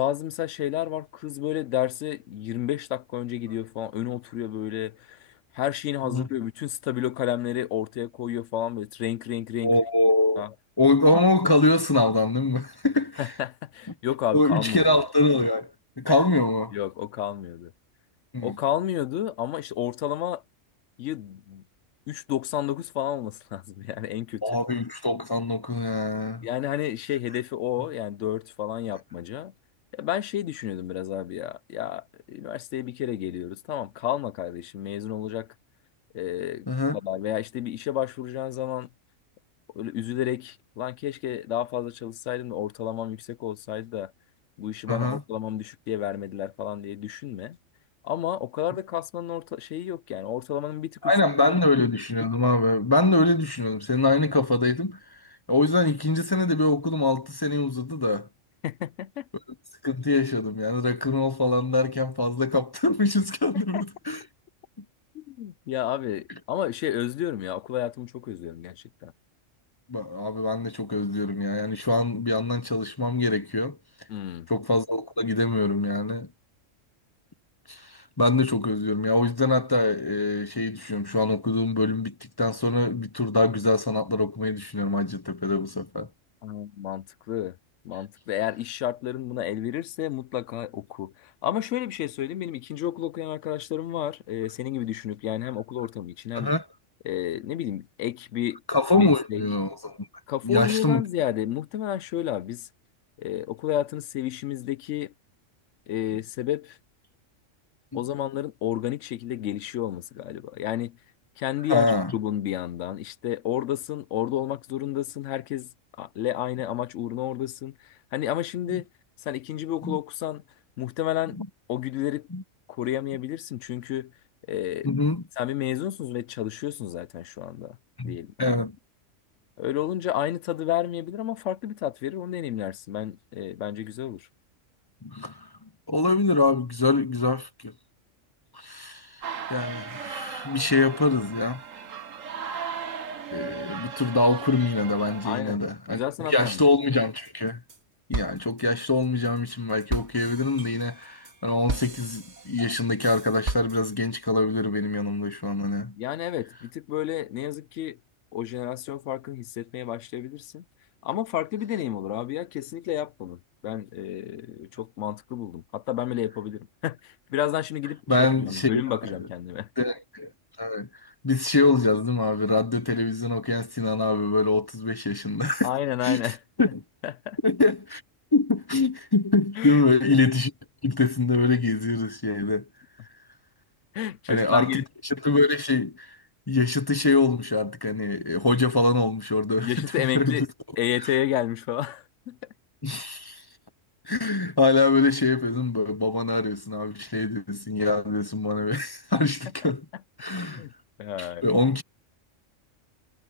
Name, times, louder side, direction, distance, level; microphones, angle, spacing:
voice 1, 0.0-5.2 5.5-9.7 10.4-10.5 13.2-14.9 16.7-17.7 18.4-20.4 21.0-21.6 22.1-24.4 26.4-29.5 29.9-35.5 36.1-36.7 36.9-38.9 39.8-44.1 44.6-47.6 48.0-51.1 58.6-59.2 63.7-63.8 65.1-69.1 74.1-74.5 86.4-87.6 87.8-96.5 97.0-98.6 98.9-99.4 100.3-102.7 103.2-105.1 105.9-106.8 107.9-111.0 111.4-111.9 112.1-115.7 116.0-117.7 118.1-118.9 119.3-120.4 120.8-121.4 121.7-122.3 122.7-124.1 124.5-125.0 125.4-127.8 128.0-128.3 129.6-134.3 145.2-146.6 156.0-158.0 158.3-160.6 161.0-169.7 175.6-176.4 177.0-177.4 179.6-179.8 183.9-184.8 189.6-190.5 190.8-192.4 200.4-200.7 201.0-201.4, left 12 dB, 75° left, 0.9 m, -30 dB
voice 2, 9.6-10.5 10.8-13.3 14.3-15.7 16.0-16.8 18.3-18.6 24.4-26.5 36.7-37.0 44.9-45.2 51.0-55.0 55.5-58.3 59.8-64.2 69.9-73.8 74.5-76.3 77.7-86.1 96.3-96.6 98.7-100.0 100.4-101.0 107.9-108.0 111.7-112.1 118.7-118.8 119.8-120.0 121.4-121.5 122.3-122.4 124.8-125.2 128.0-128.8 135.0-137.7 138.5-139.1 139.5-141.6 142.4-142.5 143.3-147.6 148.1-156.0 168.1-169.0 169.8-170.3 170.6-170.9 171.2-175.7 176.0-176.3 176.6-176.8 177.4-178.0 178.3-180.5 180.8-182.6 184.3-186.1 186.5-190.5 191.0-191.1 192.8-193.4 194.1-199.8 200.2-200.6 201.2-201.8, left 3 dB, 25° left, 0.6 m, -24 dB
sound 1, 139.2-145.4, right 7 dB, 90° right, 1.5 m, -37 dB
sound 2, 147.2-147.8 148.1-154.2, right 2 dB, 60° right, 2.5 m, -35 dB
omnidirectional pair, 1.3 m